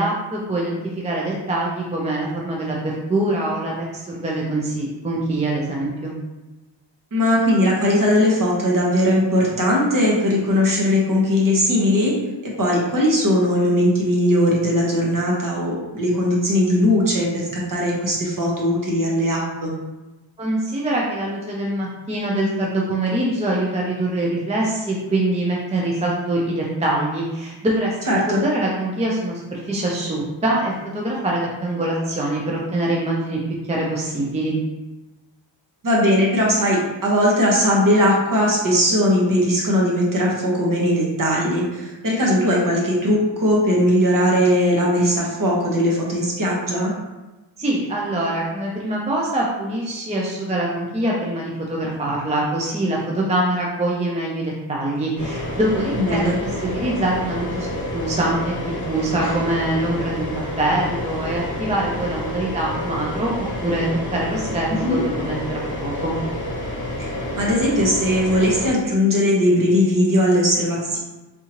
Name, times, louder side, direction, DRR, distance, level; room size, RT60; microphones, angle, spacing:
voice 1, 0.0-6.1 20.4-28.0 28.3-33.4 33.7-34.6 47.6-57.7 57.9-60.3 60.6-63.3 63.6-66.1, right 1 dB, 15° right, -3 dB, 0.4 m, -24 dB
voice 2, 7.1-12.1 12.4-19.7 28.1-28.4 35.8-46.9 56.0-56.3 64.7-65.0 67.0-71.0, equal, 45° right, -3 dB, 1.1 m, -19 dB
sound 1, 55.2-68.7, left 1 dB, 40° left, 0.9 m, -29 dB
3.6 x 2.7 x 2.9 m, 1.1 s
wide cardioid pair, 115°, 45 cm